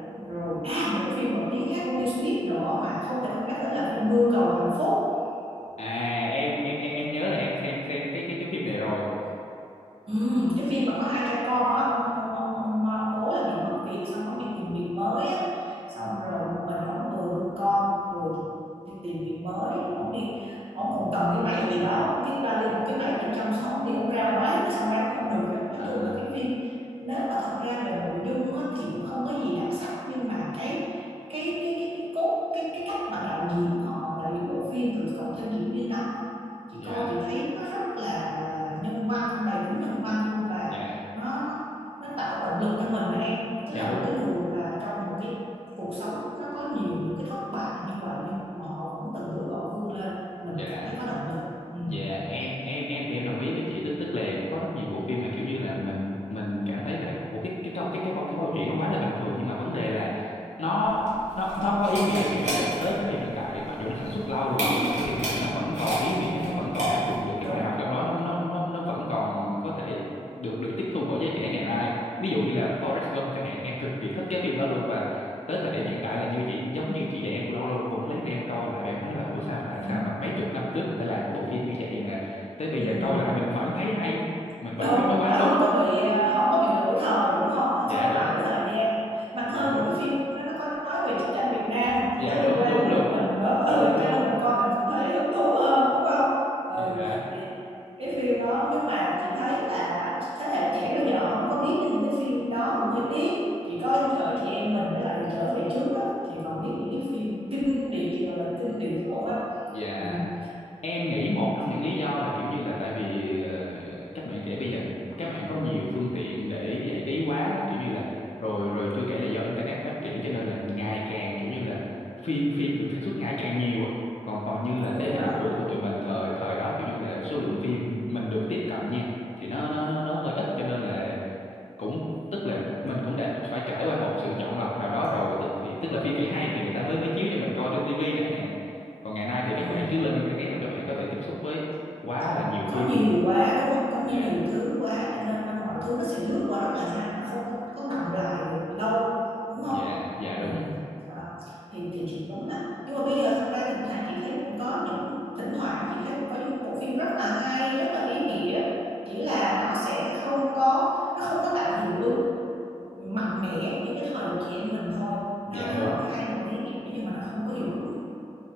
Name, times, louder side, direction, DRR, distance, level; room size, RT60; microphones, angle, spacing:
voice 1, 0.1-5.1 10.1-18.4 18.9-26.7 27.0-31.0 31.3-36.2 36.7-40.7 41.1-41.6 42.0-45.3 45.8-51.4 51.7-52.0 67.4-67.7 79.7-80.1 82.8-83.2 84.8-96.4 96.7-97.5 98.0-109.5 110.0-110.2 125.0-125.4 139.5-139.9 142.7-149.1 149.5-149.9 150.4-150.7 151.1-158.7 159.1-162.4 163.0-165.2 165.5-168.0, equal, 55° right, -8 dB, 0.8 m, -27 dB
voice 2, 5.8-9.1 25.8-26.1 36.7-37.1 40.5-41.0 43.7-44.1 50.5-51.0 51.8-61.1 61.4-70.1 70.4-84.3 84.6-85.6 87.9-88.3 89.5-89.9 92.2-93.1 93.7-94.2 96.8-97.2 109.7-110.2 110.8-121.8 122.2-123.9 124.3-129.1 129.4-131.3 131.8-132.1 132.3-141.7 142.0-143.1 144.0-144.3 149.7-150.6 165.5-166.0, left 1 dB, 70° left, -4 dB, 0.5 m, -29 dB
sound 1, 60.9-67.3, right 1 dB, 85° right, 0.9 m, -30 dB
3.5 x 2.1 x 4.3 m, 2.6 s
wide cardioid pair, 75°, 12 cm